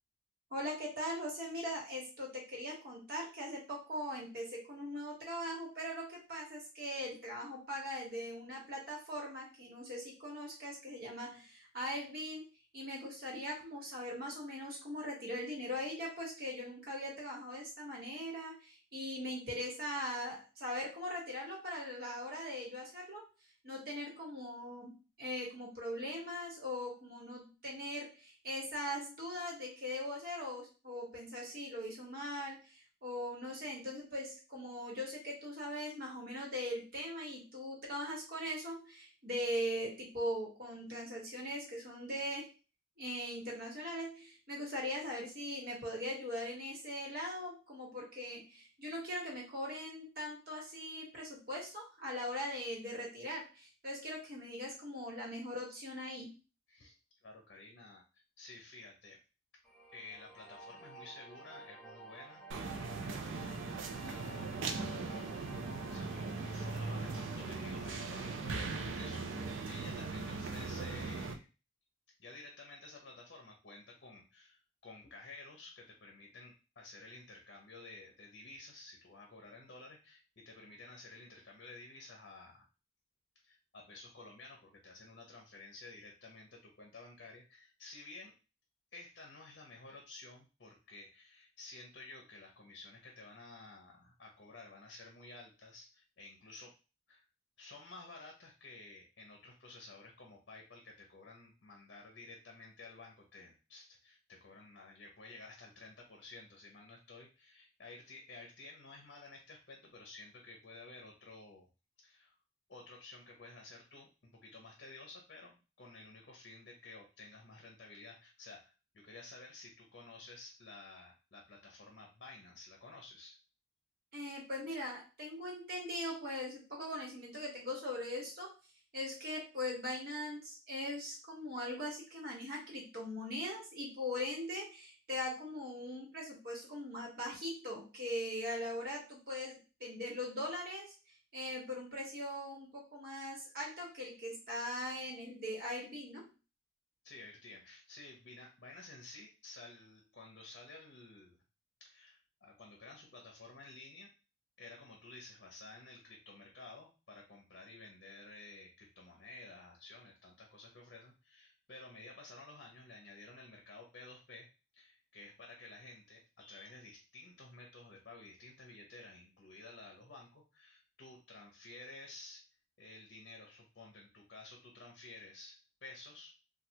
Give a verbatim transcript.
Hola, ¿qué tal, José? Mira, esto te quería contar que hace poco empecé con un nuevo trabajo, pero lo que pasa es que el trabajo paga desde una plataforma que no sé si conozcas, que se llama Airbnb, y me gustaría como saber más o menos cómo retirar el dinero a ella, pues que yo nunca había trabajado de esta manera y me interesa saber cómo retirarlo para la hora de yo hacerlo, no tener como, eh, como problemas o como no tener esas dudas de qué debo hacer o, o pensar si lo hizo mal o no sé. Entonces, pues como yo sé que tú sabes más o menos del tema y tú trabajas con eso, de tipo con transacciones que son de eh, internacionales, me gustaría saber si me podría ayudar en ese lado, como porque yo no quiero que me cobren tanto así presupuesto a la hora de, de retirar. Entonces quiero que me digas como la mejor opción ahí. Claro, Karina. Sí, fíjate, eh, la plataforma es muy segura, es muy buena. Sí, ahora que me estoy recordando de eso, eh, ella también te ofrece, ya directamente esa plataforma cuenta con, con cajeros que te permiten hacer el intercambio de, de divisas, si tú vas a cobrar en dólares, y te permiten hacer el intercambio de divisas a, a pesos colombianos porque te hacen una transferencia directamente a tu cuenta bancaria. Si bien esta no es la mejor opción porque siento yo que las comisiones que te van a, a cobrar van a ser muy altas e incluso son más baratas que en otros procesadores como PayPal que te cobran mandar directamente al banco, te, te cobran, nada, lle- puede llegar hasta el treinta por ciento si mal no estoy. Airti- Airtien no es mala en este aspecto, pero siento que puede haber otro, otra opción que puedes hacer tú, un poquito más tediosa, pero con el único fin de que obtengas más rentabilidad. O sea, yo quería saber si tú conoces la, la plataforma Binance, ¿la conoces? Eh, pues mira, tengo entendido, pues poco conocimiento que tengo sobre esto, es que pues Binance es como algo así que maneja criptomonedas y por ende te da como un presupuesto como más bajito, que a la hora tú puedes vender los dólares eh, por un precio un poco más alto que el que está en el de Airbnb, ¿no? Sí, Airtien. Sí, Bina- Binance en sí, sal- cuando sale al, a- cuando crean su plataforma en línea, era como tú dices, basada en el criptomercado para comprar y vender eh, criptomonedas, acciones, tantas cosas que ofrecen. Pero a medida pasaron los años, le añadieron el mercado P dos P, que es para que la gente, a través de distintos métodos de pago y distintas billeteras, incluidas la de los bancos, tú transfieres el dinero, suponte en tu caso tú transfieres pesos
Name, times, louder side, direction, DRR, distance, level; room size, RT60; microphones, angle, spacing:
voice 1, 0.5-12.4 12.7-23.3 23.6-42.5 43.0-56.4 124.1-128.5 128.9-140.9 141.3-146.3, left 1 dB, 50° right, -2 dB, 1.2 m, -40 dB
voice 2, 57.2-59.2 59.9-62.4 62.8-63.5 64.0-65.3 65.8-71.5 72.2-82.6 83.5-88.3 88.9-96.7 97.1-97.2 97.6-111.7 112.0-112.4 112.7-123.4 147.0-151.4 151.8-154.1 154.6-164.5 164.7-172.4 172.8-176.3, left 3 dB, 60° left, 0 dB, 0.7 m, -53 dB
sound 1, 59.6-70.7, right 2 dB, ahead, 0.6 m, -53 dB
sound 2, 62.5-71.3, right 3 dB, 85° right, 0.5 m, -39 dB
3.3 x 2.3 x 2.8 m, 0.31 s
head